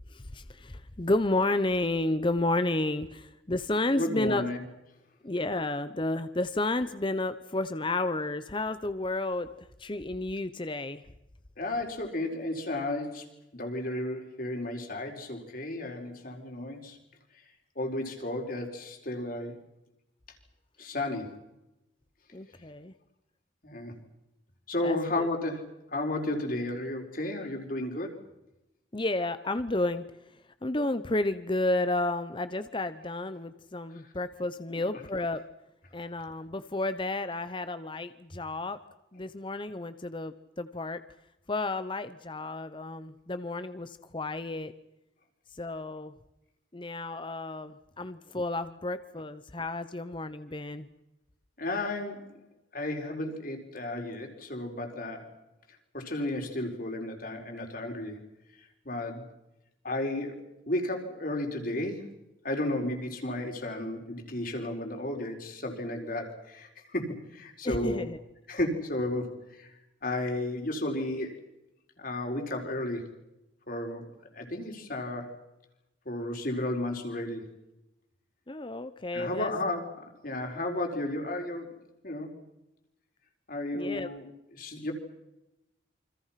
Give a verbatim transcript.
Good morning. Good morning. The sun's Good been up. morning. Yeah, the the sun's been up for some hours. How's the world treating you today? Yeah, it's okay. It- It's uh, it's the weather here in my side is okay, and it's uh, you know it's although it's cold, it's still uh, sunny. Okay. Uh, so That's how good. about the, how about you today? Are you okay? Are you doing good? Yeah, I'm doing I'm doing pretty good. Um I just got done with some breakfast meal prep, and um before that I had a light jog this morning. I went to the the park for a light jog. Um the morning was quiet. So now uh, I'm full off breakfast. How's your morning been? I I haven't ate uh, yet, so but uh, fortunately I'm still full. I'm not uh, I'm not hungry, but I wake up early today. I don't know. Maybe it's my it's an indication of an old age, something like that. so so I usually uh, wake up early for I think it's uh, for several months already. Oh, Uh, okay. How about That's how, yeah? How about you? You are you you know are yeah. you? Yep.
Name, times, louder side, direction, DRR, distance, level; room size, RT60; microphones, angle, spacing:
voice 1, 0.1-4.5 5.2-9.5 9.8-11.0 22.3-22.9 24.8-25.3 28.9-30.0 30.3-35.4 35.9-38.8 39.1-41.0 41.5-44.7 45.5-46.1 46.7-50.9 67.6-68.2 78.5-79.5 83.7-84.1, left 2 dB, 25° left, 12 dB, 0.9 m, -31 dB
voice 2, 3.9-4.6 11.6-17.0 17.7-19.6 20.8-21.4 23.6-23.9 24.7-25.6 25.9-28.2 51.6-52.4 52.7-55.3 55.9-58.2 58.6-59.3 59.8-62.1 62.4-68.0 68.5-69.7 70.0-71.4 72.0-73.1 73.7-74.1 74.3-75.3 76.0-77.5 79.1-81.7 82.0-82.4 83.5-84.2 84.5-84.9, left 1 dB, 50° left, 3 dB, 4.7 m, -33 dB
29.0 x 25.5 x 5.9 m, 0.94 s
head